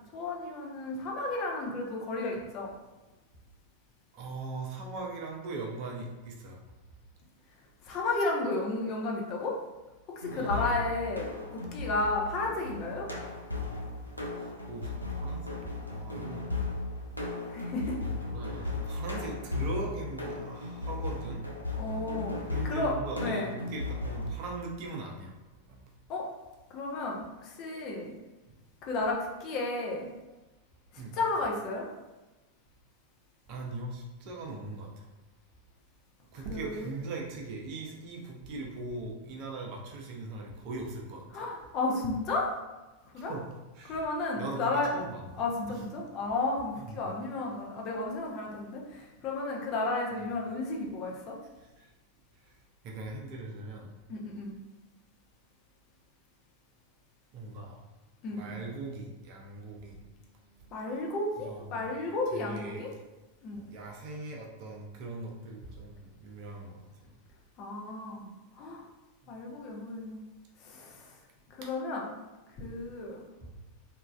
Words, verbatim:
초원이면은 사막이랑은 그래도 거리가 있죠. 어, 사막이랑도 연관이 있어요. 사막이랑도 연, 연관이 있다고? 혹시 그 나라의 국기가 파란색인가요? 오, 파란색? 아, 파란색이 들어가긴 하거든? 어, 그럼, 네. 파란 느낌은 아니야. 어? 그러면 혹시 그 나라 국기에 십자가가 음. 있어요? 아니요, 십자가는 없는 것 같아요. 국기가 그... 굉장히 특이해. 이, 이 국기를 보고 이 나라를 맞출 수 있는 사람이 거의 없을 것 같아. 아 진짜? 그래? 그러면은 그 나라 아 진짜 진짜? 아 국기가 아니면 아 내가 완전 생각 잘했는데? 그러면은 그 나라에서 유명한 음식이 뭐가 있어? 약간 힌트를 주면 응, 응, 응. 뭔가 응. 말고기, 양고기 말고기? 어, 말고기, 양고기? 응. 야생의 어떤 그런 것들이 좀 유명한 것 같아요. 아, 헉, 말고기, 양고기. 그러면 그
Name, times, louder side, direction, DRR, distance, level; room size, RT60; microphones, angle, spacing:
voice 1, 0.1-2.7 7.9-9.6 10.2-13.1 17.5-18.0 21.8-23.0 23.2-23.5 26.1-26.3 26.7-28.1 28.8-30.1 31.1-31.8 36.5-36.9 41.3-42.5 43.1-43.3 43.9-44.9 45.4-51.4 54.1-54.5 58.2-58.6 60.7-62.9 63.4-63.6 67.6-68.3 68.6-68.8 69.3-70.2 70.6-71.1 71.6-72.0 72.6-73.3, left 2 dB, 35° left, -1 dB, 0.6 m, -33 dB
voice 2, 4.1-6.6 10.3-10.7 11.6-11.7 14.4-15.5 15.9-16.4 17.9-21.4 22.5-25.3 25.7-25.8 31.0-31.1 33.5-35.1 36.3-41.2 43.1-43.5 43.7-44.0 44.4-45.9 46.7-47.0 51.6-51.9 52.4-52.5 52.8-53.9 57.3-57.8 58.3-60.7 61.4-61.8 62.3-62.8 63.5-66.8 69.2-69.3 71.6-71.7 73.4-73.5, right 3 dB, 45° right, 0 dB, 0.5 m, -40 dB
sound 1, 10.2-24.3, left 3 dB, 90° left, 0.4 m, -36 dB
3.1 x 2.3 x 2.3 m, 1.1 s
figure-of-eight pair, 90°, 0 cm